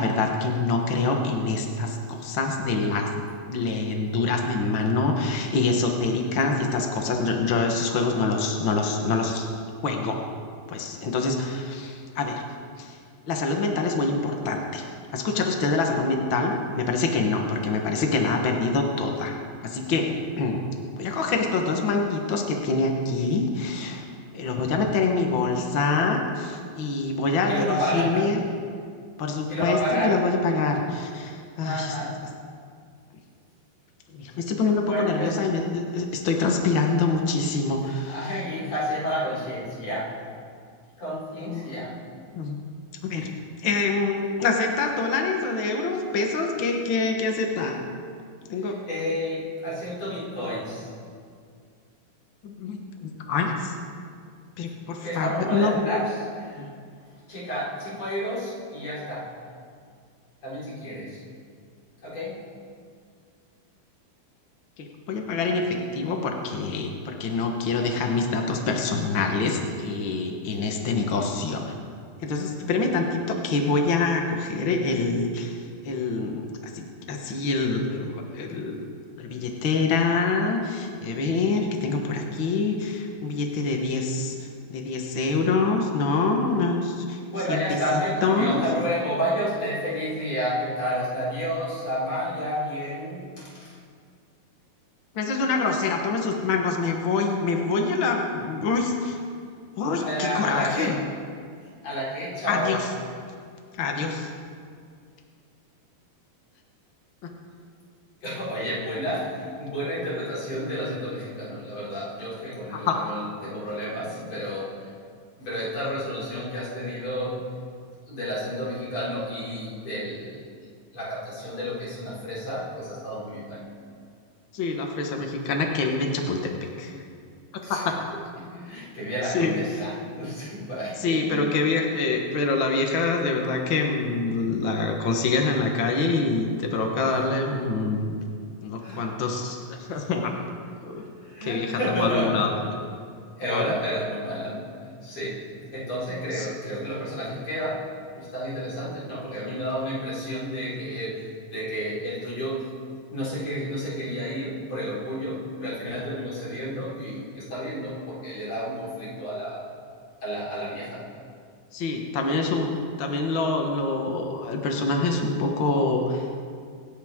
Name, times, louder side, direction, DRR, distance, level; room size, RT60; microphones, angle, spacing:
voice 1, 0.0-9.5 9.8-10.2 10.7-12.4 12.8-13.0 13.3-19.4 19.6-20.1 20.4-20.7 20.9-24.1 24.3-28.4 29.2-31.9 34.1-38.4 41.5-41.7 42.3-42.6 43.0-43.3 43.6-47.8 48.5-48.7 52.4-53.7 54.6-55.7 56.6-56.7 64.8-71.7 72.2-78.8 79.2-87.2 87.5-88.6 95.1-99.2 99.8-100.9 102.5-102.9 103.7-104.3 107.2-107.3 112.7-113.0 124.5-126.9 127.7-127.9 129.2-129.5 131.0-138.2 138.6-140.3 140.8-141.0 141.5-142.6 143.5-143.8 146.3-146.5 161.7-166.3, left 3 dB, 70° left, 2 dB, 1.1 m, -25 dB
voice 2, 27.5-28.3 29.5-30.2 31.6-32.2 34.8-35.4 38.0-40.2 41.0-42.0 48.6-50.9 55.0-56.7 57.3-59.3 60.4-61.2 62.0-62.4 70.4-70.8 87.3-93.8 99.7-101.0 101.8-102.7 108.2-114.8 115.4-117.4 118.1-120.4 120.9-123.6 127.6-127.8 128.4-131.4 137.0-137.1 138.8-139.0 141.0-142.4 143.4-145.4 145.7-147.8 148.2-152.7 153.1-159.6 160.2-161.0, equal, 45° left, -7 dB, 5.3 m, -31 dB
24.5 x 11.0 x 3.7 m, 2.2 s
omnidirectional pair, 4.2 m